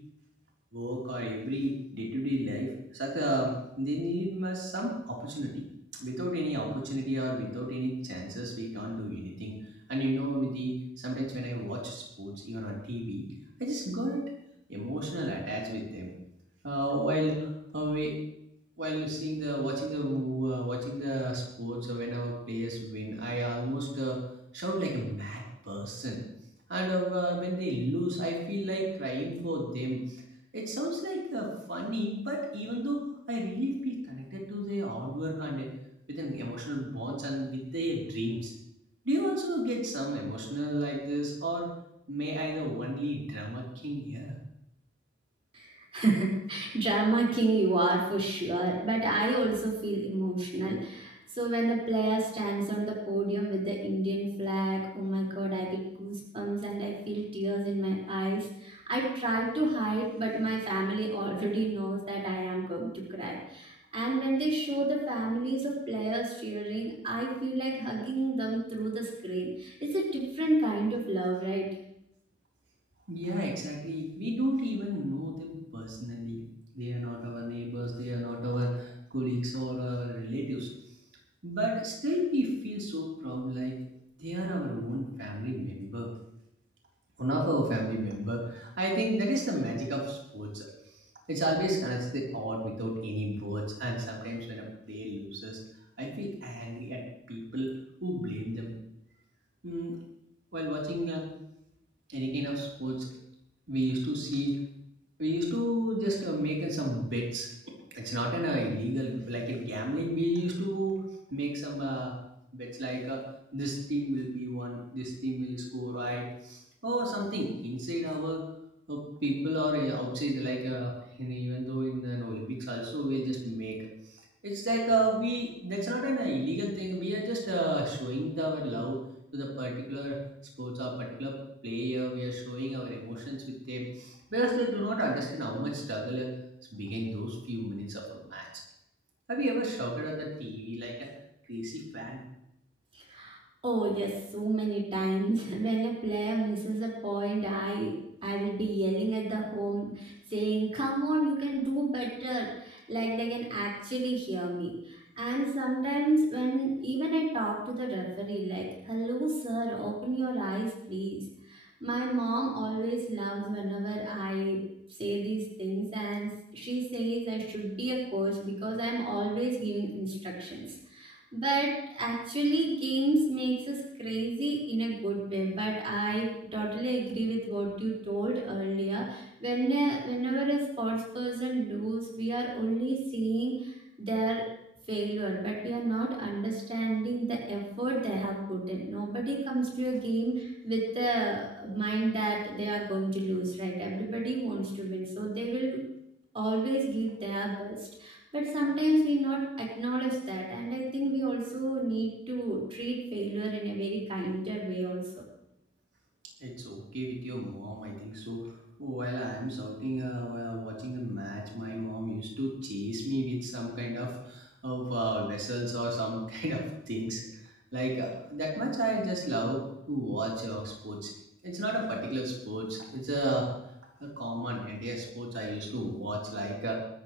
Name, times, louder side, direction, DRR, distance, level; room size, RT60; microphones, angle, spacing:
voice 1, 0.7-5.6 5.9-9.6 9.9-13.2 13.6-14.3 14.7-16.1 16.6-18.2 18.8-24.2 24.5-26.2 26.7-30.2 30.5-35.7 36.1-38.5 39.0-41.7 42.1-44.3 73.1-76.4 76.7-80.7 81.4-83.8 84.2-86.1 87.2-91.0 91.3-95.6 96.0-98.7 99.6-100.0 100.5-101.3 102.1-103.1 103.7-104.6 105.2-107.5 107.9-111.0 111.3-112.2 112.5-113.2 113.5-118.4 118.9-123.8 124.0-129.0 129.3-130.2 130.6-131.3 131.6-136.3 136.7-138.6 139.3-141.1 141.5-142.2 206.4-221.1 221.4-223.5 224.0-226.8, right 1 dB, 80° right, -2 dB, 3.9 m, -32 dB
voice 2, 45.5-71.7 142.9-143.4 143.6-148.0 148.2-161.2 161.5-164.6 165.0-184.4 184.9-195.8 196.3-205.2, right 2 dB, 30° right, -2 dB, 5.2 m, -31 dB
22.5 x 14.0 x 3.3 m, 0.78 s
head